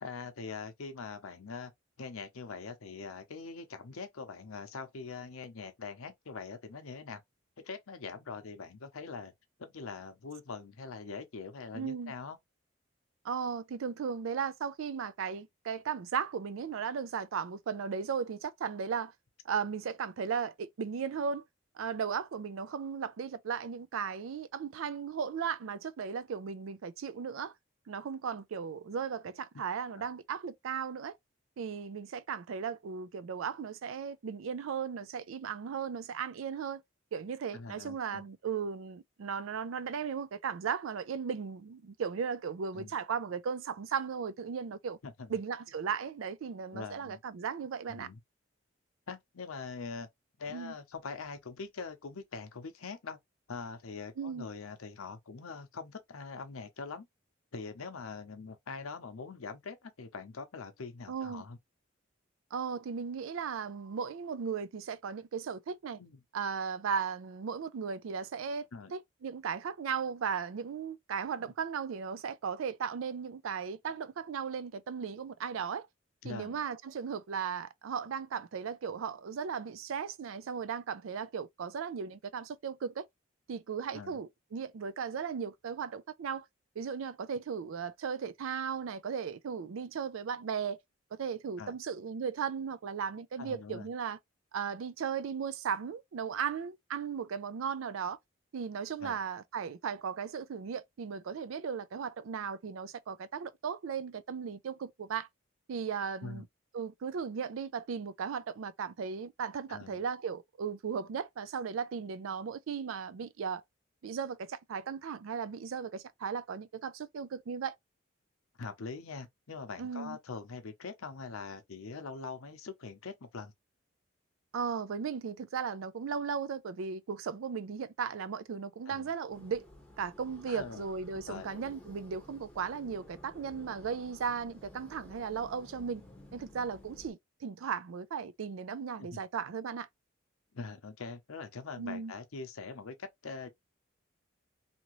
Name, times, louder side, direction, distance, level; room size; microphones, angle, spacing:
voice 1, 0.0-1.7 2.0-7.2 7.6-9.3 9.6-12.4 30.0-30.1 37.5-38.2 42.7-42.9 45.0-45.4 46.7-47.2 48.0-48.2 49.1-50.1 50.4-53.2 53.5-57.1 57.5-61.6 66.0-66.2 68.7-68.9 71.4-71.5 76.2-76.6 83.9-84.2 91.6-91.8 93.4-93.9 99.0-99.2 106.2-106.4 109.7-110.0 118.6-123.5 128.9-129.1 130.5-130.9 131.3-131.5 139.0-139.2 140.5-143.5, left 4 dB, 90° left, 0.7 m, -43 dB
voice 2, 11.7-12.1 13.2-19.1 19.4-21.4 21.7-27.5 27.9-31.2 31.6-36.8 37.1-45.0 45.3-48.1 50.5-50.7 54.2-54.5 61.1-61.4 62.5-66.0 66.3-75.9 76.2-83.1 83.5-86.4 86.8-90.8 91.1-94.2 94.5-98.2 98.5-105.3 105.7-106.5 106.7-113.6 114.0-117.7 119.8-120.2 124.5-129.6 130.0-136.0 136.3-139.9 141.8-142.1, right 6 dB, 75° right, 0.4 m, -36 dB
sound 1, 129.3-137.1, left 1 dB, 5° left, 0.8 m, -54 dB
2.8 x 2.6 x 3.0 m
head